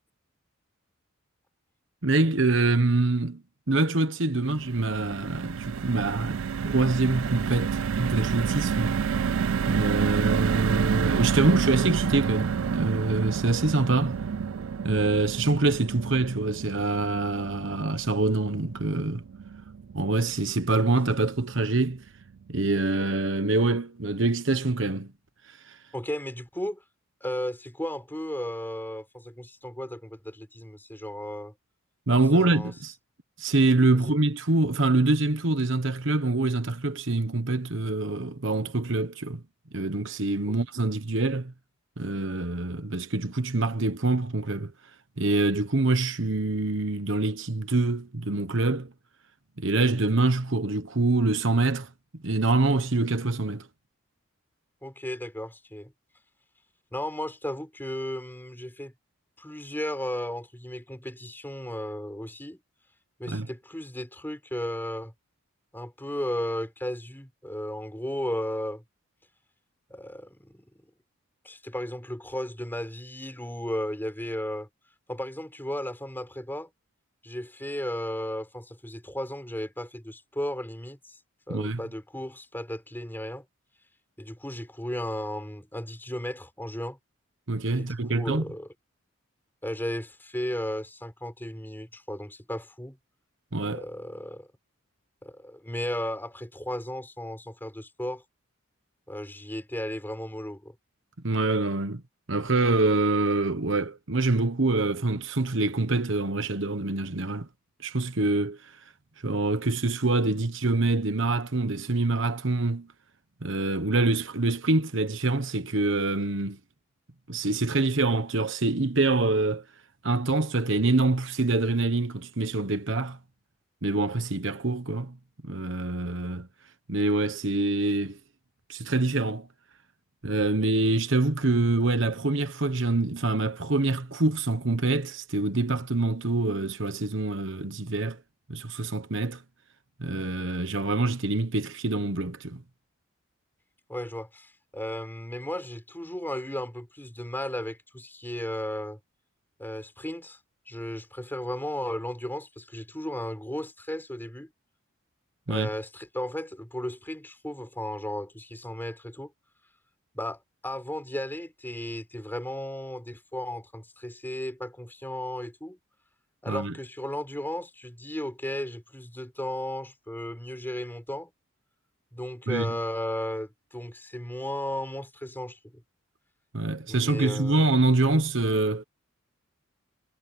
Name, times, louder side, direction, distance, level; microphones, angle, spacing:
voice 1, 2.0-3.4 3.7-9.0 9.6-14.2 14.8-19.2 19.9-22.0 22.5-25.1 25.5-25.8 32.1-32.9 33.4-39.4 39.7-41.5 42.0-44.7 45.2-48.9 49.6-51.9 52.2-53.7 63.3-63.5 81.5-81.8 87.5-88.4 93.5-93.8 101.2-102.0 102.3-107.5 107.8-108.7 109.2-112.9 113.4-116.6 117.3-119.6 120.0-123.2 123.8-125.2 125.4-126.5 126.9-128.2 128.7-129.5 130.2-138.2 138.5-139.4 140.0-142.6 155.5-155.7 166.5-166.7 172.5-172.8 176.5-178.8, right 2 dB, 65° right, 1.2 m, -25 dB
sound 1, 4.4-20.7 21.1-21.3 21.5-21.8, right 6 dB, 80° right, 0.4 m, -29 dB
voice 2, 25.9-26.8 27.2-31.5 32.3-32.7 33.9-34.1 40.5-40.6 54.8-55.9 56.9-58.9 59.4-62.6 63.2-65.1 65.7-68.8 69.9-70.6 71.4-74.7 75.1-76.7 77.2-81.2 81.5-83.4 84.2-87.0 87.7-88.7 89.6-93.0 93.7-94.5 95.2-98.2 99.1-100.7 143.9-149.0 149.6-150.4 150.7-154.5 155.5-159.3 160.1-165.8 166.4-171.3 172.1-175.8 176.9-177.7, left 1 dB, 10° left, 4.2 m, -35 dB
head